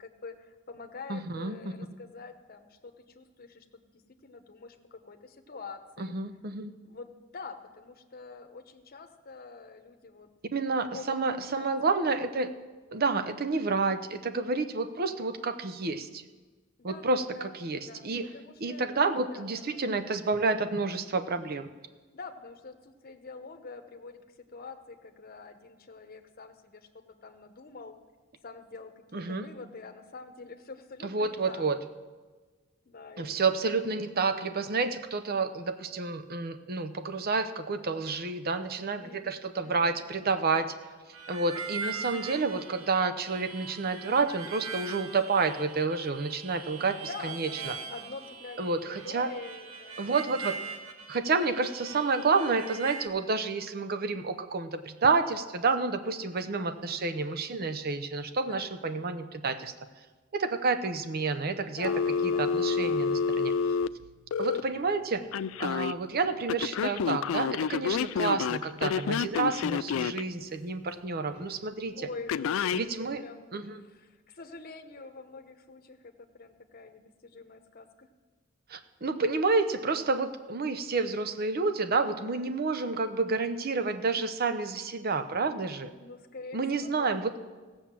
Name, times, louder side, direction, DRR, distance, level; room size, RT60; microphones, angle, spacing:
voice 1, 0.0-3.8 4.2-6.1 6.8-10.3 10.7-11.7 12.0-12.1 16.8-17.1 17.3-17.5 17.8-18.1 18.3-18.9 19.3-20.3 22.1-24.2 24.5-28.0 28.4-31.7 32.9-33.4 39.0-39.9 46.8-50.0 50.6-50.8 56.0-57.0 58.4-59.1 61.6-62.5 62.8-63.6 71.3-71.6 71.9-78.1 85.9-87.4, left 4 dB, 50° left, 6 dB, 0.9 m, -46 dB
voice 2, 1.1-1.6 6.0-6.7 10.5-12.5 12.9-16.2 16.8-18.3 18.6-21.7 29.1-29.5 31.0-31.8 33.2-40.7 41.3-47.7 48.6-49.3 50.0-50.6 51.1-59.7 60.3-61.9 62.2-63.5 64.4-65.3 65.6-72.1 72.7-73.2 73.5-73.8 78.7-85.9 86.5-87.4, right 4 dB, 50° right, 9 dB, 0.7 m, -29 dB
Harmonica, 41.1-53.1, right 5 dB, 85° right, 1.0 m, -41 dB
Telephone, 61.8-64.6 65.3-65.9 66.5-70.2 72.3-72.8, left 6 dB, 75° left, 0.3 m, -28 dB
15.5 x 7.1 x 7.4 m, 1.4 s
head